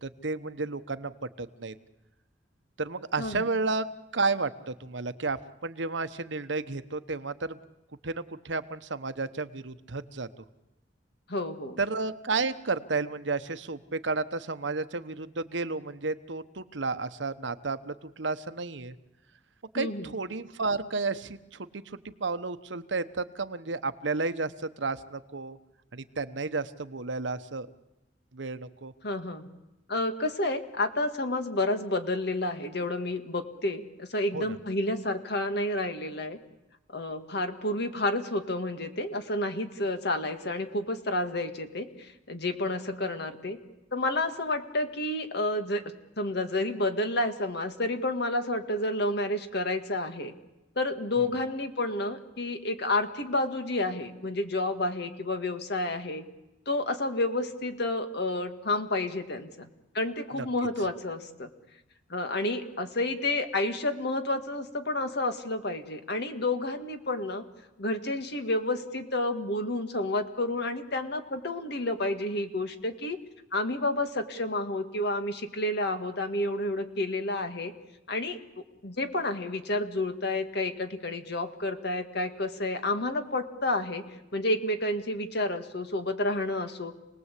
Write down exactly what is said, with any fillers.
तर ते म्हणजे लोकांना पटत नाहीत. तर मग अशा हां. वेळेला काय वाटतं तुम्हाला, की आपण जेव्हा असे निर्णय घेतो तेव्हा तर कुठे ना कुठे आपण समाजाच्या विरुद्धच जातो. हो, हो. तर अ, काय करता येईल म्हणजे असे सोपे काळ आता समाजाच्या विरुद्ध गेलो म्हणजे तो तुटला असा नातं आपलं तुटलं असं नाहीये. मग काही हं, हं. थोडी-फार काही अशी छोटी-छोटी पावलं उचलता येतात का म्हणजे आपल्यालाही जास्त त्रास नको आणि त्यांनाही जास्त बोलायला असं वेळ नको? हां, हां. अ, कसं आहे, आता समाज बराच बदललेला आहे, जेवढं मी बघते. असं हो एकदम ना. पहिल्यासारखा नाही राहिलेला आहे. अ, फार पूर्वी फारच होतं म्हणजे ते, असं नाहीच अ, चालायचं आणि खूपच त्रास द्यायचे ते, जे पण असं करणार ते. तर मला असं वाटतं, की अ, जर समजा जरी बदलला आहे समाज, तरी पण मला असं वाटतं, जर लव्ह मॅरेज करायचं आहे, तर हं. दोघांनी पण ना, की एक आर्थिक बाजू जी आहे, म्हणजे जॉब आहे किंवा व्यवसाय आहे, तो असा व्यवस्थित अ, अ, ठाम पाहिजे त्यांचा. कारण ते खूप नक्कीच. महत्त्वाचं असतं. अ, आणि असंही ते आयुष्यात महत्त्वाचं असतं, पण असं असलं पाहिजे. आणि दोघांनी पण ना, घरच्यांशी व्यवस्थित अ, बोलून, संवाद करून आणि त्यांना पटवून दिलं पाहिजे ही गोष्ट, की आम्ही बाबा सक्षम आहोत किंवा आम्ही शिकलेलो आहोत, आम्ही एवढं-एवढं केलेलं आहे आणि जे पण आहे विचार जुळतायत का एका ठिकाणी जॉब करतायत, काय कसं आहे, आम्हाला पटतं आहे. म्हणजे एकमेकांचे विचार असो, सोबत राहणं असो.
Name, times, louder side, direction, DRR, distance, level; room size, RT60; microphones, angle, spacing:
voice 1, 0.0-1.1 1.4-1.7 2.8-3.9 4.1-7.6 8.0-10.3 11.8-18.9 19.7-25.6 25.9-27.7 28.3-28.9 34.3-34.5 60.3-60.5, right 3 dB, 75° right, 11 dB, 1.1 m, -32 dB
voice 2, 11.3-11.8 19.7-20.1 29.0-29.4 29.9-36.4 36.9-43.6 43.9-45.8 46.2-50.3 50.8-56.2 56.7-59.7 59.9-61.5 62.1-67.4 67.8-73.2 73.5-77.7 78.1-84.0 84.3-86.9, left 2 dB, 60° left, 7 dB, 2.0 m, -30 dB
28.5 x 19.5 x 8.4 m, 0.97 s
head